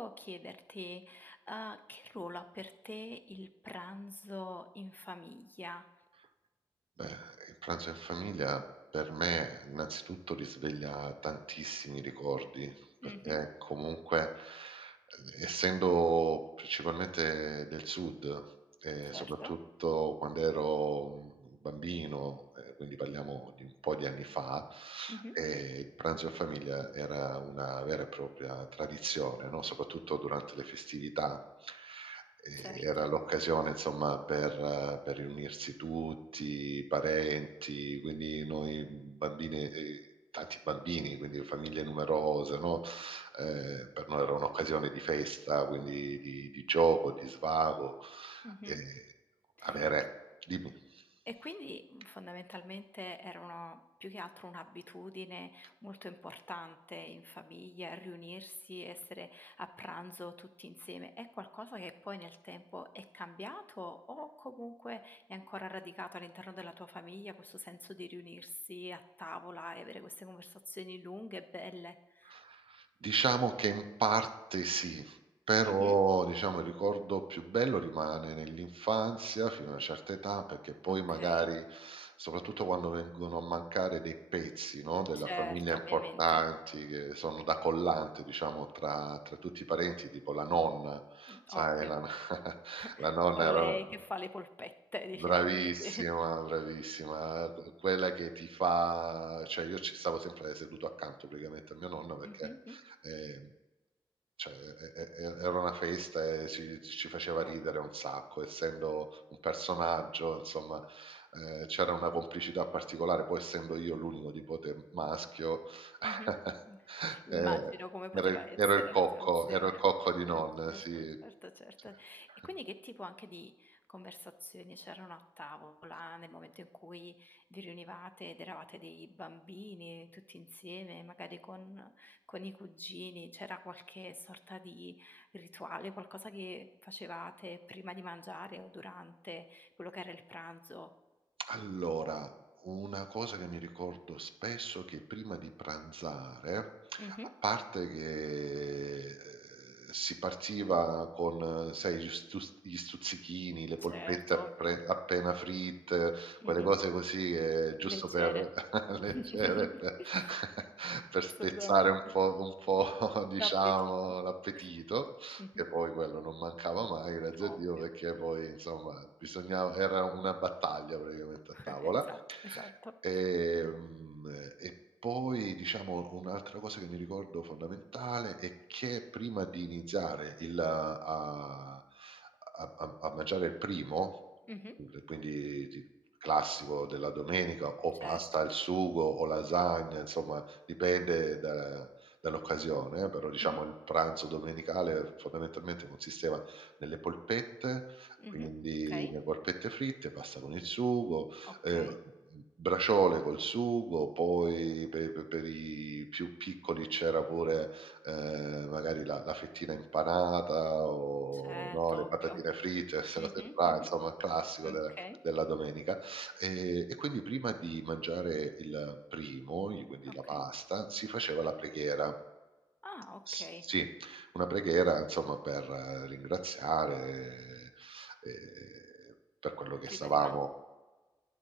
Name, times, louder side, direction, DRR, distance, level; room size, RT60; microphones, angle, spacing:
voice 1, 0.0-5.9 13.0-13.4 19.0-19.5 25.1-25.4 32.6-33.1 48.4-48.8 49.6-49.9 51.3-72.4 75.6-76.0 80.9-81.5 85.1-86.4 91.3-91.9 92.8-96.2 102.2-102.8 107.4-107.6 116.0-116.3 116.7-116.8 117.0-119.8 120.3-140.9 147.0-147.3 153.8-154.8 156.4-156.7 157.8-158.4 159.1-159.7 160.0-160.3 161.4-161.9 163.4-163.7 164.1-164.2 164.6-164.7 165.4-165.6 167.4-167.9 171.5-173.3 184.5-184.8 187.9-188.3 193.4-193.6 198.2-198.5 198.9-199.1 201.5-202.0 211.3-212.4 213.2-213.9 214.6-215.2 220.1-220.4 222.8-223.6 229.9-230.5, left 1 dB, 20° left, 8 dB, 0.5 m, -45 dB
voice 2, 7.0-8.6 8.9-12.7 13.0-18.5 18.8-40.1 40.3-49.0 49.6-50.1 50.5-50.7 72.3-75.2 75.5-93.7 95.2-103.5 104.4-116.5 116.9-117.7 118.1-121.2 141.5-142.3 142.6-147.2 147.4-172.0 172.3-172.7 173.0-174.7 175.0-182.3 182.5-184.1 185.1-185.8 186.2-202.0 202.3-213.3 213.6-214.9 215.2-222.1 223.3-229.1 229.4-230.5, right 5 dB, 75° right, 9 dB, 0.5 m, -34 dB
10.0 x 3.6 x 4.0 m, 1.2 s
cardioid pair, 50°, 9 cm